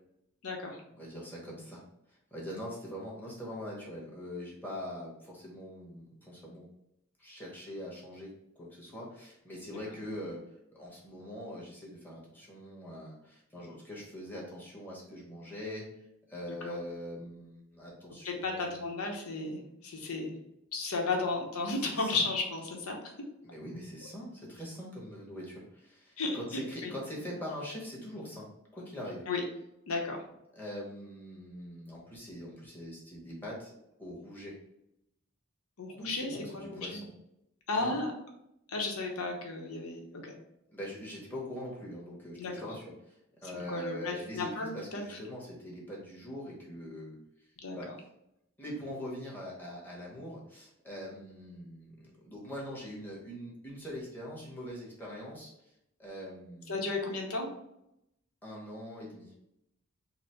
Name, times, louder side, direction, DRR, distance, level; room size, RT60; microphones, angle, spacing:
voice 1, 0.4-0.8 9.7-9.8 16.5-16.8 18.2-20.3 20.7-22.9 26.2-26.4 26.8-26.9 29.3-29.4 29.9-30.2 35.8-37.0 37.7-38.1 38.7-40.3 42.4-42.5 43.7-45.2 47.6-47.8 56.7-57.5, left 3 dB, 85° left, 1 dB, 0.8 m, -34 dB
voice 2, 0.9-1.8 2.1-6.6 7.2-10.4 10.7-15.8 16.3-18.8 21.8-22.3 23.4-28.5 28.7-29.3 30.5-33.7 34.0-34.5 35.9-37.1 37.8-38.0 40.7-47.2 47.7-47.9 48.6-55.7 56.0-56.9 58.4-59.3, equal, 10° left, -5 dB, 1.1 m, -43 dB
3.9 x 2.1 x 4.4 m, 0.82 s
head